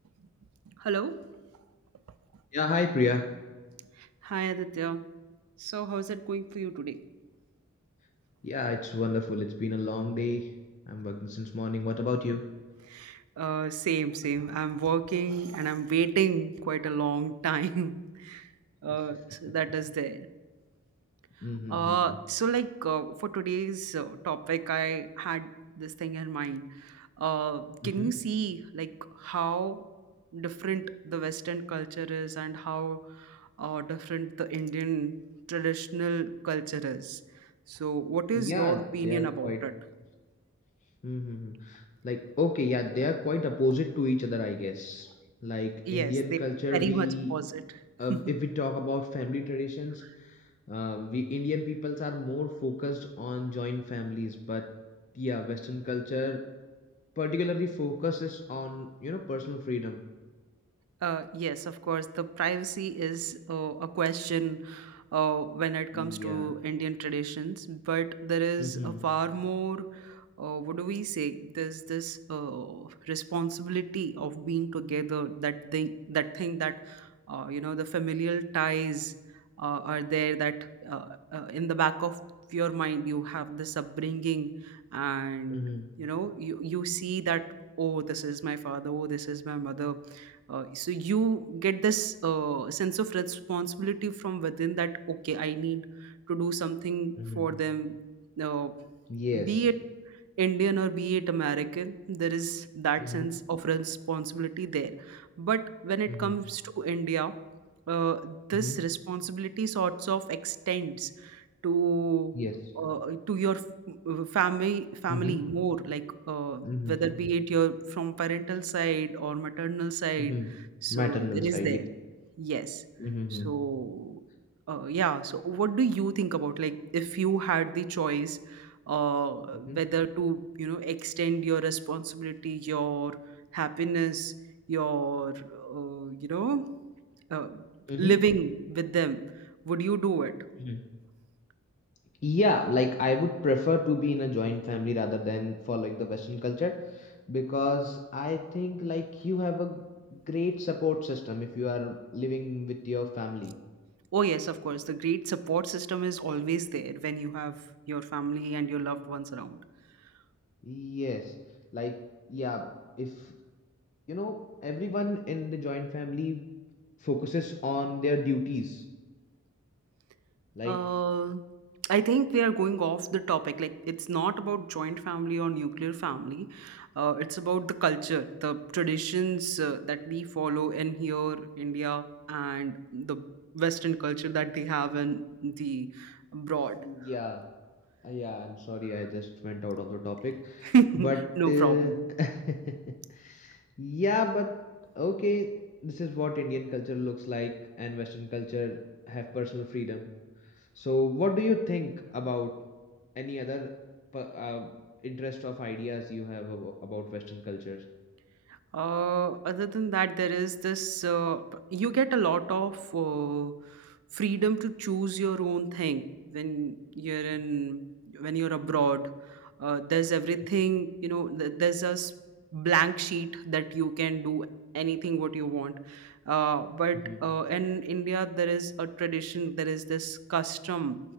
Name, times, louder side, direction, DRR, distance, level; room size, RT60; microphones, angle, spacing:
voice 1, 0.8-1.1 4.2-5.0 5.6-7.0 12.9-18.5 18.8-20.3 21.7-25.5 25.8-28.9 29.2-29.8 30.3-35.2 35.5-37.2 37.7-39.7 45.9-46.4 46.7-47.6 48.1-48.2 61.0-79.1 79.6-80.5 80.8-82.2 82.5-85.6 86.0-87.4 87.8-97.9 98.4-98.7 99.3-99.7 100.4-107.3 107.9-112.3 112.8-113.6 113.9-121.8 122.4-122.8 123.3-124.2 124.7-133.2 133.5-134.3 134.7-136.7 137.3-137.6 138.0-139.2 139.7-140.3 154.1-157.6 157.9-159.6 170.6-171.4 171.9-183.2 183.5-186.8 190.6-191.1 191.4-192.0 208.7-211.4 211.7-213.9 214.1-217.8 218.1-219.0 219.3-222.1 222.5-224.5 224.7-231.0, right 7 dB, 80° right, 14 dB, 0.4 m, -30 dB
voice 2, 2.5-3.2 8.4-10.5 10.9-12.4 21.4-22.0 27.8-28.1 38.3-39.6 41.0-45.1 45.4-47.3 48.0-50.4 50.7-54.6 55.1-56.4 57.2-60.0 65.9-66.5 68.6-69.0 85.5-85.9 97.2-97.5 99.1-99.6 103.0-103.3 106.1-106.4 108.6-108.8 112.3-112.5 115.1-115.4 116.6-117.1 120.2-120.5 120.9-121.8 123.0-123.5 129.7-129.8 137.9-138.2 140.6-140.8 142.2-149.9 150.1-153.5 160.7-161.3 161.7-162.0 162.3-162.7 163.0-163.3 164.1-166.4 167.0-168.8 170.6-170.8 186.8-187.4 188.0-191.2 191.5-191.9 192.2-192.7 193.1-194.5 195.0-195.5 195.8-197.5 197.8-198.8 199.1-200.1 200.8-202.5 203.2-203.7 204.1-204.7 205.0-207.8 227.1-227.2, left 3 dB, 35° left, 6 dB, 0.4 m, -31 dB
6.9 x 5.7 x 4.8 m, 1.3 s
head